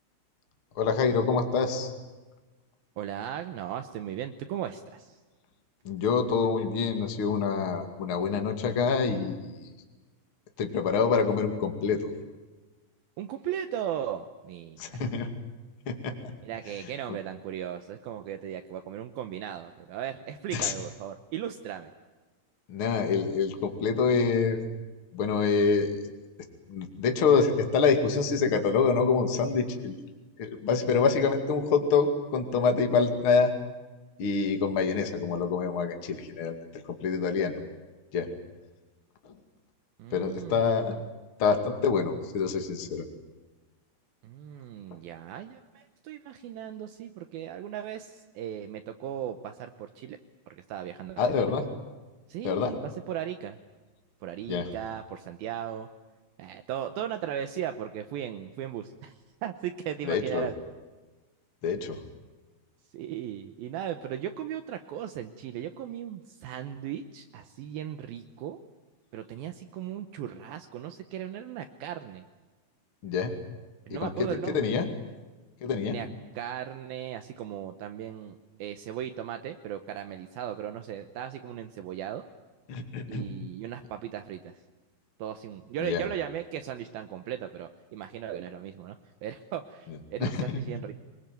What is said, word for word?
Hola Jairo, ¿cómo estás? Hola, no, estoy muy bien. ¿Tú cómo estás? Yo todo muy bien, ha sido una, una buena noche acá y estoy preparado para comer un completo. ¡Un completo! Mira, mira que qué nombre tan curioso. Es como que yo te diga que voy a comer un combinado. Pero a ver, explícame, por favor. Ilústrame. Nada, el, el completo es, bueno, eh, de hecho está la discusión si se cataloga o no como un sándwich, el- el- basi- pero básicamente un hot dog con tomate y palta y con mayonesa, como lo comemos acá en Chile generalmente, el completo italiano. Ya, pero está, Mmm, está bastante bueno, si te soy sincero. mmm, ya, ya me estoy imaginando, sí, porque alguna vez eh, me tocó pasar por Chile, porque estaba viajando Ah, hace ¿de verdad? poco. ¿De verdad? Sí, pasé por Arica, por Ya. Arica, por Santiago. Eh, todo, toda una travesía porque fui en, fui en bus. Así que te De hecho, imaginarás. de hecho. Sí, y nada, pero yo comí otra cosa en Chile. Yo comí un sándwich así bien rico, pero tenía así como un churrasco, no sé qué era, no era una carne, ¿Ya? ¿Y no me con qué, acuerdo el te- qué nombre. tenía? ¿Qué tenía? Tenía carne, así como también eh, cebolla y tomate, pero caramelizado, pero no sé, estaba así como un encebollado y unas papitas fritas. Todo así un... Yo, le- yo Ya. lo llamé que sándwich tan completo, pero imagino que no es lo mismo, ¿no? Pero era un sándwich bien rico.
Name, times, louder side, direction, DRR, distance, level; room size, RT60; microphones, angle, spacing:
voice 1, 0.8-1.9 5.8-9.7 10.6-12.1 14.8-15.3 15.9-16.3 20.5-20.7 22.7-24.6 25.1-26.0 26.7-30.0 30.4-33.5 34.2-36.6 36.9-37.6 38.1-38.3 40.1-40.9 41.4-43.0 51.2-51.7 52.4-52.7 54.5-54.7 60.1-60.5 61.6-62.0 73.0-73.3 73.9-74.3 74.5-74.9 75.6-76.0 82.7-83.3 85.8-86.0 90.2-90.6, left 5 dB, 40° left, 6 dB, 2.6 m, -26 dB
voice 2, 3.0-5.2 13.2-15.1 16.4-21.9 40.0-41.0 44.2-50.2 50.5-51.5 52.3-53.6 54.2-55.9 56.4-60.5 62.9-68.6 69.1-72.2 73.9-74.7 75.8-76.1 76.3-82.2 83.1-84.6 85.2-89.0 89.2-90.9, right 10 dB, 75° right, 8 dB, 2.6 m, -37 dB
24.5 x 21.0 x 9.2 m, 1.2 s
omnidirectional pair, 4.7 m